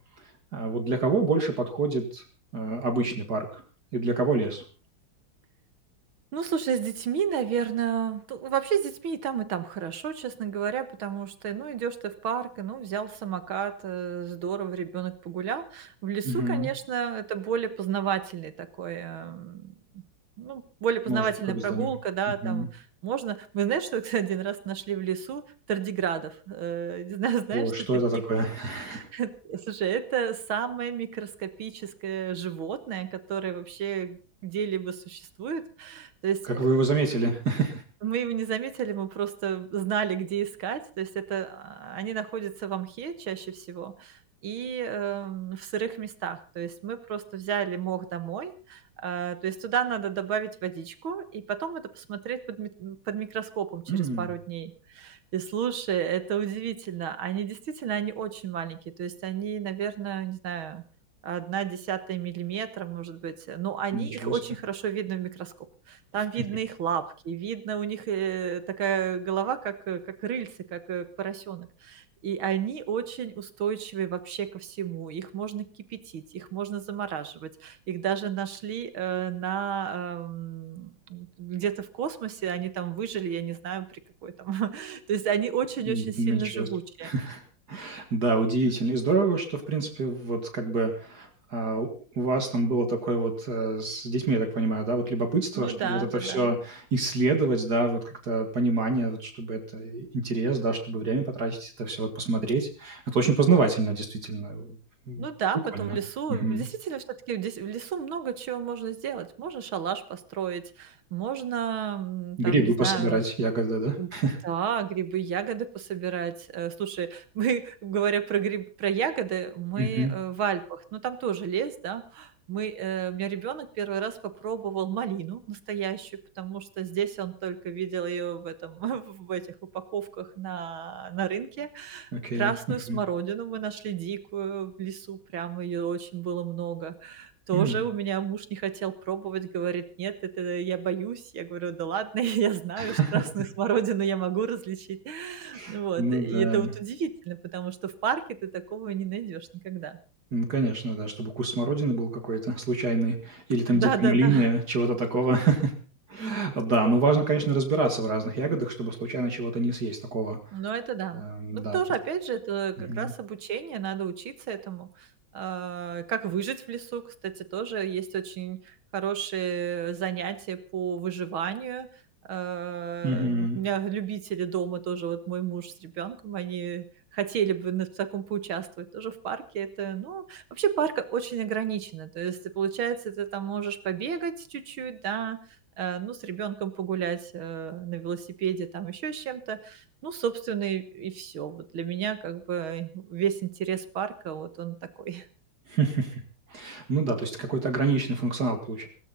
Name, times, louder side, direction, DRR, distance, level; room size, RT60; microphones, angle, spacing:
voice 1, 0.5-2.2 2.5-3.6 3.9-4.6 16.2-16.7 21.1-21.9 22.4-22.7 27.5-29.1 36.5-37.8 53.9-54.3 63.9-64.4 85.9-86.7 87.0-87.4 87.7-91.9 92.1-104.8 105.1-105.3 105.7-106.0 106.3-106.6 112.4-114.4 119.8-120.1 132.1-132.5 132.9-133.0 137.5-137.8 142.8-143.2 145.5-146.7 150.3-155.7 156.1-160.4 161.1-161.8 162.9-163.1 173.0-173.6 195.7-196.2 196.5-198.9, right 3 dB, 50° right, 5 dB, 2.4 m, -27 dB
voice 2, 6.3-20.0 20.4-25.4 25.7-28.2 28.8-36.6 38.0-60.8 61.2-65.5 65.9-87.1 95.6-96.5 105.2-113.2 114.0-114.1 114.4-129.4 129.7-150.0 153.7-154.5 160.5-161.2 161.5-165.1 165.3-171.9 172.3-176.9 177.1-185.4 185.8-195.3, right 8 dB, 90° right, 11 dB, 2.2 m, -31 dB
18.0 x 16.5 x 4.1 m, 0.36 s
omnidirectional pair, 2.2 m